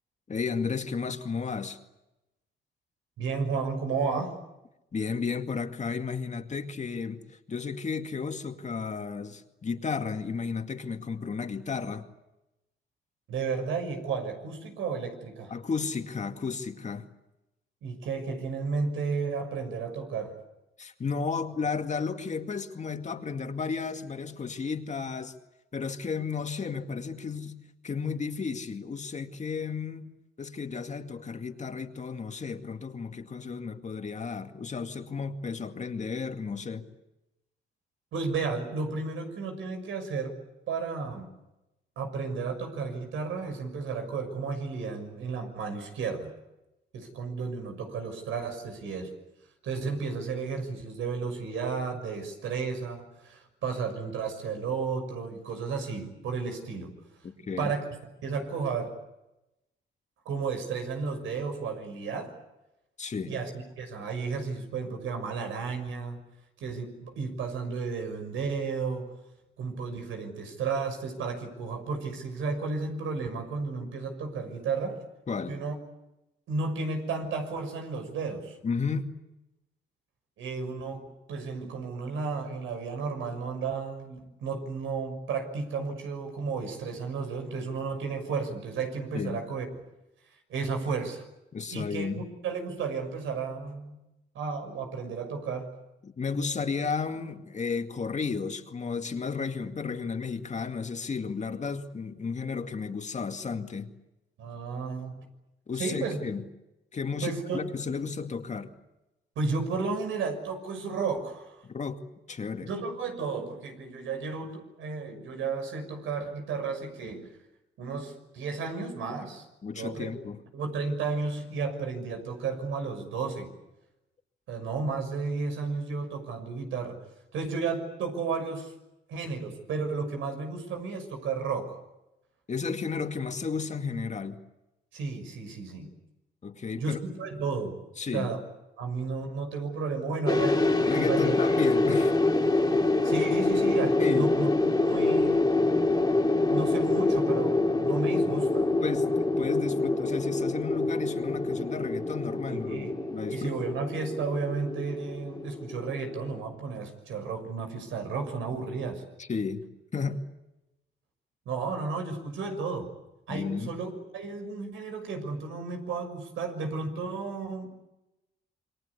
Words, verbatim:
Hey Andrés, ¿qué más? ¿Cómo vas? Bien, Juan, ¿cómo va? Bien, bien, por acá. Imagínate que yo sé que, que vos tocas guitarra. Imagínate que me compré una guitarra ¿De verdad? ¿Y cuál? ¿Acústica o eléctrica? acústica, acústica. ¿Y qué, qué tiene en mente aprender a tocar? No, la verdad lo que pues como de todo aprender varias, varias cositas, pero es que no sé, me parece que es, que es muy difícil. Usted que mm, pues que ya sabe tocar guitarra y todo, no sé, pronto como qué consejos me podría dar. O sea, usted cómo empezó a aprender, no sé. Pues vea, lo primero que uno tiene que hacer para aprender a tocar guitarra es empezar a coger como agilidad en, en la mano izquierda, que es con donde uno toca los trastes y eso. Entonces empieza a hacer ejercicios de velocidad, de destreza, pasar de un traste al otro y cosas así por el estilo. Ok. Para que usted empiece a coger como destreza en los dedos o habilidad. Y Sí. así empiezan. Hay ejercicios, por ejemplo, que llama la araña, que es ir ir pasando de dedo en dedo, con pues, diferentes trastes para que coja, porque es que ¿sabe cuál es el problema cuando uno empieza a tocar guitarra? Que ¿Cuál? uno no tiene tanta fuerza en los dedos. Ujú. Eh, uno, pues en- como uno en la, en la vida normal no anda, no, no practica mucho como destreza en los dedos, entonces uno no tiene fuerza, entonces hay que empezar a Sí, coger esa fuerza. está ¿Y qué bien. música le gustaría empezar a, a o aprender a tocar? Me gustaría mm, eh, corridos, como decir más región, pues, regional mexicano, ese estilo. La verdad es un, un género que me gusta bastante. Ah, sí, ¿Usted pues, qué? ¿Qué música pues, es la que a yo, usted le gusta tocar? pues yo por lo general toco es rock. Rock, Yo chévere. toco de todo, porque pues, yo ya llevo, to- eh, yo ya sé tocar guitarra hace que unos diez años más. Mucho Yo creo que tiempo. tengo treinta años y aprendí a tocar como a los doce. Eh, No, más de diez años llevo tocando guitarra. Entonces yo ya toco varios géneros, pero lo que más me gusta a mí es tocar rock. ¿Es el género que más te gusta en general? Sí, sí, sí, sí. Ok, Yo pero escucho de todo. O sí. sea, a mí no, no tengo problema. Bueno, hay algo que por Reggaetón ahí. también. Sí, sí, sí, aquí no, Sí. no, muy, no sé mucho, pero no me disgusta. Pues puedes disfrutar, o sea, si estás en un lugar y suena una canción de reggaetón normal, Y, la y si voy a disfrutas. una fiesta, obviamente escucho reggaetón, no me voy a poner a escuchar rock en una fiesta de rock, son aburridas. Sí. No, no, no, yo escucho de todo. Hay Bien. solo hay algún género que de pronto no me pueda gustar. De pronto,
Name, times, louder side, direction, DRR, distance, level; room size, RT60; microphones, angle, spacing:
voice 1, 0.3-1.8 4.9-12.0 15.5-17.0 20.8-25.3 25.7-27.6 27.8-30.1 30.4-36.9 57.2-57.7 63.0-63.4 75.3-75.6 78.6-79.1 89.1-89.4 91.5-92.2 96.0-103.9 105.7-106.4 106.9-108.7 111.7-112.0 112.3-112.7 119.6-120.4 132.5-134.4 136.4-137.0 138.0-138.3 140.9-142.2 144.0-144.3 148.8-153.5 159.2-159.6 159.9-160.2 163.3-163.8, left 5 dB, 35° left, 5 dB, 2.3 m, -33 dB
voice 2, 3.2-4.3 13.3-15.5 17.8-20.3 38.1-40.4 40.7-41.3 42.0-46.3 46.9-49.1 49.6-56.9 57.6-57.8 58.2-58.9 60.2-62.3 63.3-63.5 63.8-66.2 66.6-69.1 69.6-75.0 75.5-75.8 76.5-78.6 80.4-89.7 90.5-91.3 91.7-93.9 94.3-95.7 104.4-105.2 105.7-106.2 107.2-107.6 109.4-111.6 112.7-117.3 117.8-119.4 119.7-120.1 120.5-123.5 124.5-127.0 127.3-128.7 129.1-131.8 134.9-135.9 136.8-137.8 138.1-138.4 138.8-141.4 143.0-144.5 144.8-145.5 146.5-148.7 152.5-152.9 153.3-159.0 161.5-162.9 163.3-167.7, right 4 dB, 80° right, 6 dB, 6.3 m, -33 dB
sound 1, 140.3-156.4, left 2 dB, 20° left, 2.8 m, -26 dB
28.0 x 23.0 x 8.5 m, 0.95 s
cardioid pair, 90°, 20 cm